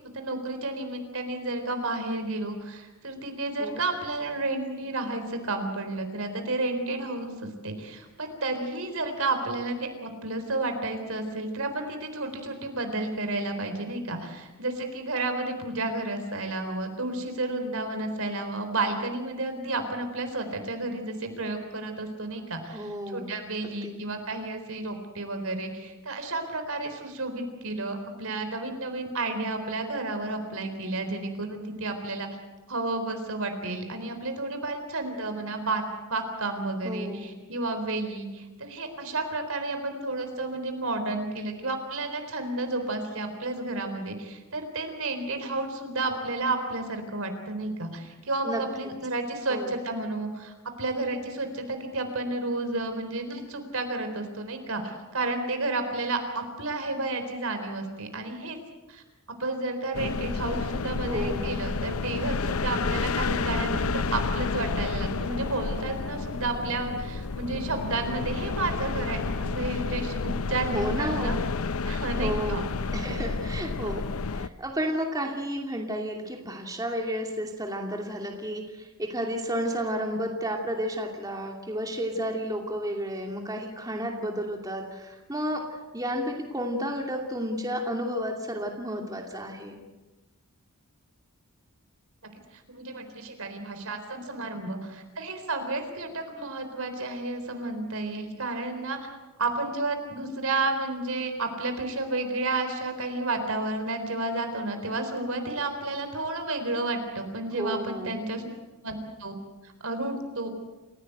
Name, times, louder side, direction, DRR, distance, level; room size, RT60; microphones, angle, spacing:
voice 1, 0.0-32.3 32.7-58.6 58.9-59.0 59.4-71.4 71.8-72.6 92.3-92.4 92.7-99.0 99.4-108.5 108.8-109.3 109.6-110.5, right 2 dB, 65° right, 6 dB, 4.0 m, -31 dB
voice 2, 22.7-23.3 23.6-24.0 36.8-37.3 48.4-48.6 49.5-49.7 61.0-61.5 70.7-71.4 72.1-72.7 72.9-74.0 74.3-85.6 85.9-89.8 107.5-108.2, equal, 15° right, 1 dB, 2.6 m, -32 dB
sound 1, 59.9-74.5, left 4 dB, 70° left, 0.7 m, -30 dB
28.5 x 16.5 x 8.0 m, 1.2 s
head